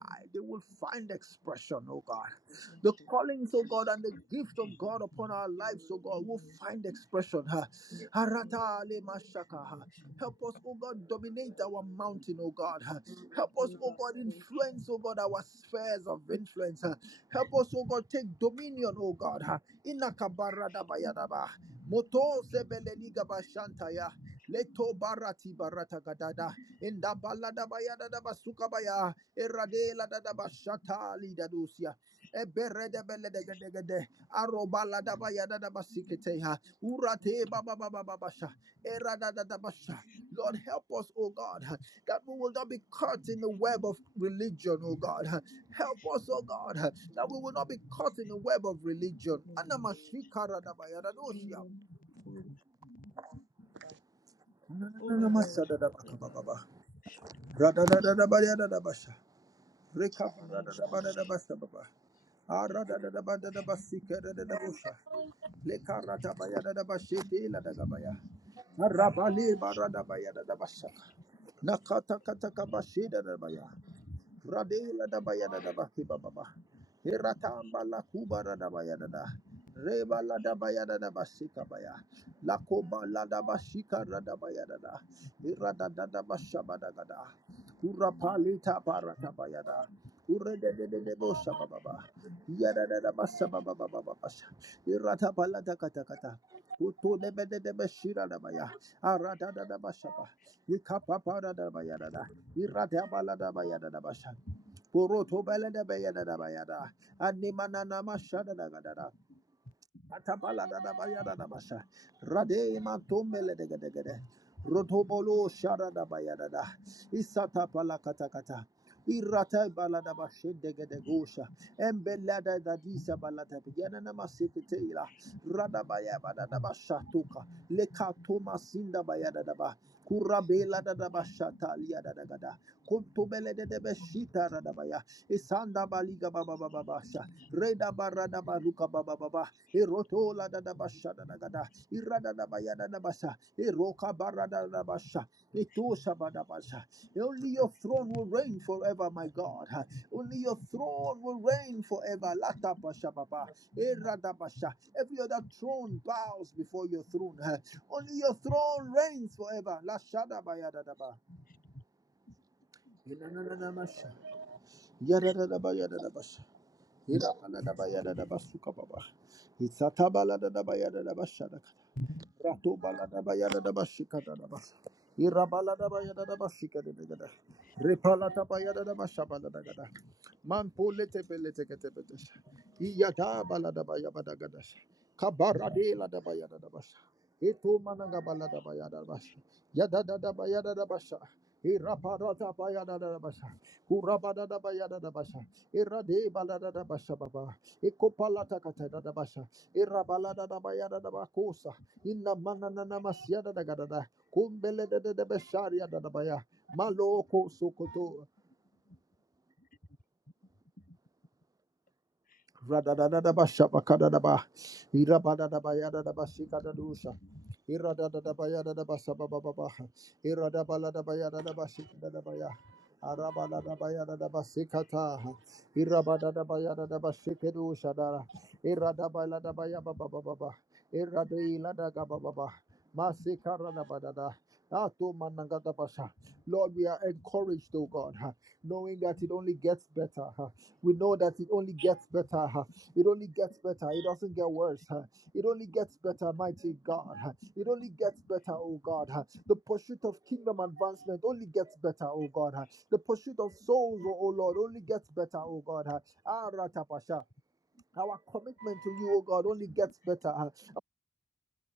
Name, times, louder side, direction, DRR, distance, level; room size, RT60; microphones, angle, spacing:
voice 1, 0.0-9.8 10.2-21.6 21.9-31.9 32.3-38.5 38.8-40.1 40.3-51.6 53.2-53.3 54.7-56.2 56.5-56.6 57.2-59.2 59.9-61.9 62.5-65.0 65.6-68.2 68.5-71.1 71.6-73.7 74.4-76.5 77.0-79.4 79.8-87.4 87.8-89.9 90.3-100.3 100.7-102.3 102.6-104.4 104.9-109.1 110.1-111.8 112.2-114.2 114.6-118.6 119.1-127.4 127.7-129.7 130.1-132.6 132.8-137.3 137.5-145.3 145.5-161.1 163.1-164.2 164.7-166.4 167.1-171.7 172.4-174.7 175.2-177.4 177.8-179.9 180.2-182.4 182.8-184.8 185.2-186.9 187.4-189.3 189.7-191.3 191.6-201.8 202.0-204.1 204.3-206.4 206.7-208.3 212.6-217.2 217.7-222.6 223.0-230.6 230.9-232.6 232.9-234.4 234.7-236.1 236.5-256.0 256.3-257.2 258.0-260.8, right 3 dB, 15° right, 0.5 m, -34 dB
voice 2, 4.1-4.8 5.1-5.4 6.1-6.6 7.4-7.5 8.4-8.6 8.9-10.6 11.4-12.2 13.6-14.9 15.3-15.4 16.8-17.4 20.3-20.4 20.7-20.8 21.1-22.0 22.5-25.1 26.3-27.2 27.6-27.7 28.1-28.4 30.3-30.6 32.2-32.3 32.9-33.0 33.5-33.6 35.1-35.3 36.0-36.4 37.5-37.6 38.5-39.0 40.1-40.7 43.2-43.4 43.8-43.9 44.3-44.4 44.8-46.1 46.4-48.0 49.1-50.1 51.2-53.8 55.0-56.6 56.9-57.7 60.4-61.3 62.7-62.8 63.5-64.5 65.5-66.4 67.5-68.4 68.7-68.8 69.8-70.2 70.5-70.9 71.4-71.5 72.3-73.1 73.7-74.7 75.1-75.2 75.5-76.9 77.1-77.7 78.3-78.7 78.9-79.9 81.6-83.1 83.6-83.7 84.0-84.3 84.7-85.7 86.4-86.7 87.5-88.3 88.6-88.7 89.2-89.4 89.8-90.0 90.5-91.5 91.9-92.7 93.2-93.4 101.9-102.8 103.5-103.6 104.1-104.7 105.2-105.3 106.8-107.2 108.1-108.5 109.1-110.1 111.2-111.9 112.7-113.2 113.7-113.8 114.1-114.3 114.6-115.2 115.6-115.7 116.6-117.4 119.1-119.4 120.9-121.3 121.7-121.8 122.9-123.4 123.7-124.5 124.8-126.7 127.0-128.7 129.2-129.5 130.6-133.3 133.6-134.8 135.4-135.5 135.8-138.0 138.2-138.8 139.2-139.3 140.2-140.9 141.2-142.0 142.7-142.8 144.7-145.2 145.7-146.1 146.6-146.8 147.0-147.2 148.1-149.4 149.9-151.1 151.5-151.6 152.5-152.9 153.4-154.1 154.6-154.7 155.4-156.0 156.7-156.8 157.1-157.2 158.5-158.9 159.9-160.0 161.3-161.8 162.3-162.4 162.8-163.0 167.6-168.6 168.9-169.0 172.0-172.7 173.0-173.2 175.8-176.5 177.5-177.7 178.6-180.1 180.9-181.0 181.6-182.9 185.5-186.1 187.9-188.0 188.5-188.7 189.2-189.3 190.6-190.7 191.8-192.3 193.5-193.6 195.2-195.5 196.7-197.1 198.8-199.1 200.3-200.4 206.0-206.1 208.0-208.2 208.9-209.0 209.6-209.7 210.8-211.0 212.3-212.4 216.0-217.6 218.3-218.4 220.7-220.8 221.9-222.0 223.6-223.7 226.9-227.0 228.8-228.9 229.4-230.2 232.1-232.2 233.1-233.3 236.2-236.4 237.2-237.6 237.8-238.2 239.1-239.3 246.9-247.5 247.8-248.1 249.3-249.4 256.3-256.4 259.7-259.8, equal, 40° left, 8.0 m, -50 dB
voice 3, 60.8-61.2 63.4-63.7 65.1-65.5 69.2-69.8 75.4-75.6 83.4-83.6 88.9-89.0 89.6-89.9 91.2-91.7 93.3-93.6 96.7-96.8 97.0-97.3 98.5-98.6 100.0-100.3 103.6-103.8 110.4-111.3 113.3-113.5 120.0-120.3 163.5-164.6 167.8-168.0 172.8-173.1 173.4-173.7 176.0-176.4 177.8-178.0 178.3-179.0 183.3-183.6 188.0-188.6 203.0-203.3 206.7-206.8 207.8-208.0 221.4-221.9 222.4-223.5 225.3-225.7 231.4-231.5 233.7-233.9 241.8-242.0 243.9-244.1 247.1-247.2 250.6-250.9 254.0-254.1 258.6-259.2, right 5 dB, 55° right, 2.0 m, -43 dB
open air
head